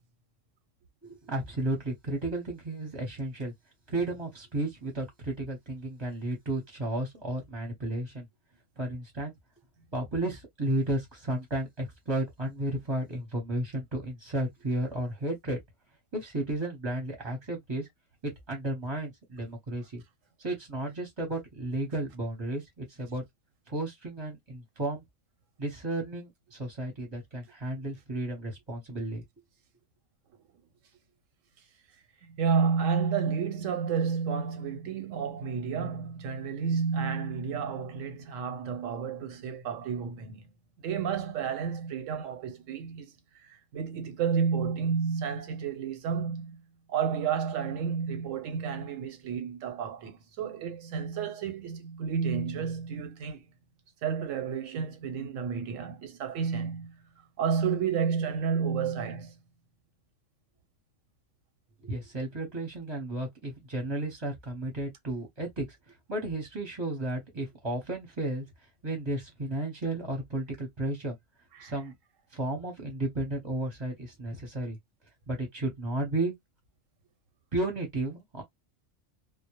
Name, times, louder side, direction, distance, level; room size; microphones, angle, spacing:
voice 1, 1.0-3.5 3.9-8.3 8.8-9.3 9.9-15.6 16.1-17.9 18.2-20.0 20.4-23.2 23.7-25.0 25.6-29.2 61.8-65.7 66.1-68.5 68.8-71.2 71.6-71.9 72.3-74.8 75.3-76.3 77.5-78.4, right 1 dB, 25° right, 0.8 m, -33 dB
voice 2, 32.2-40.5 40.8-46.6 46.9-53.4 54.0-57.0 57.4-59.4 71.5-71.8, right 6 dB, 85° right, 1.1 m, -31 dB
2.1 x 2.0 x 2.9 m
omnidirectional pair, 1.3 m